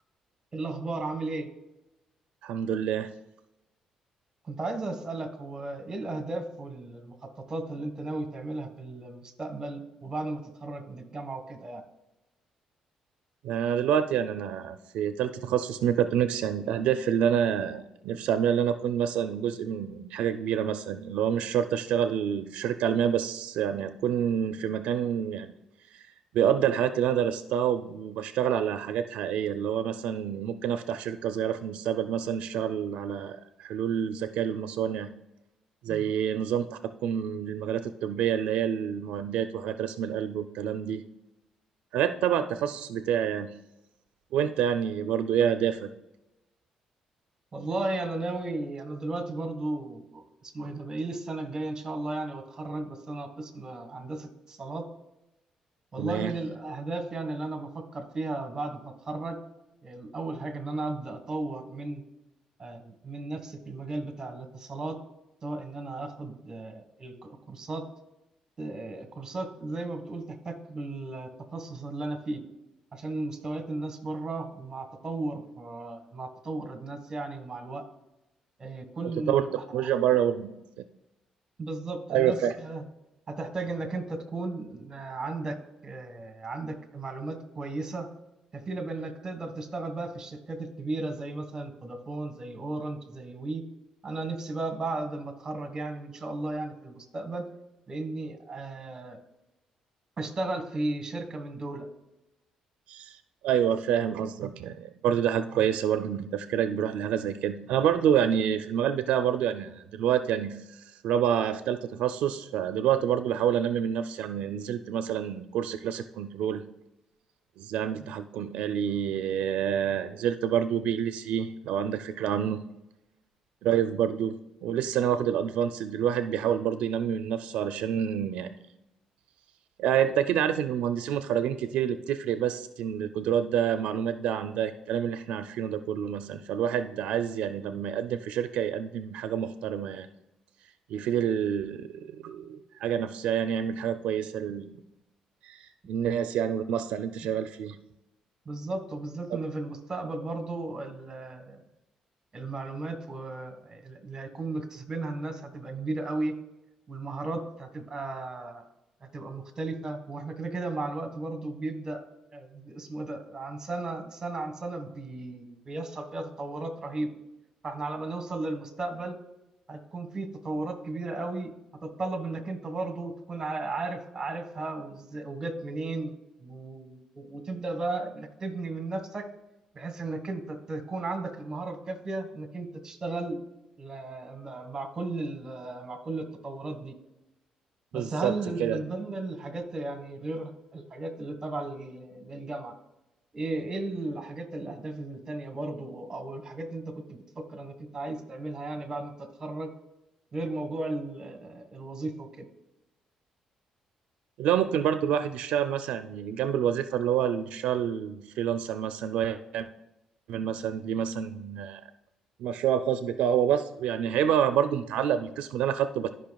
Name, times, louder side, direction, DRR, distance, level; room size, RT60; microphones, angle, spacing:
voice 1, 0.5-1.5 4.4-11.8 35.9-36.1 47.5-54.8 55.9-59.4 59.8-62.0 62.6-65.0 65.4-67.8 68.6-72.4 72.9-77.8 78.6-79.9 81.6-82.8 83.3-85.6 85.8-88.1 88.5-93.6 94.0-97.4 97.9-99.2 100.2-101.9 148.4-151.6 152.3-156.3 156.9-158.7 159.1-162.0 162.3-167.1 167.6-169.2 169.7-171.5 171.8-176.1 176.4-179.3 179.7-183.4 183.8-186.9 187.9-192.7 193.3-199.7 200.3-202.4, right 2 dB, 30° right, 7 dB, 1.3 m, -35 dB
voice 2, 2.4-3.1 13.4-25.5 25.9-26.0 26.3-35.1 35.8-41.0 41.9-43.5 44.3-45.9 56.0-56.3 79.3-80.5 80.8-80.9 82.1-82.5 102.9-116.6 117.6-122.6 123.6-128.6 129.8-140.1 140.9-144.8 145.4-147.8 149.3-149.4 187.9-188.3 188.6-188.8 204.4-209.7 210.3-211.8 212.4-216.1, right 9 dB, 90° right, 10 dB, 0.4 m, -28 dB
13.5 x 5.4 x 2.3 m, 0.93 s
cardioid pair, 120°, 2 cm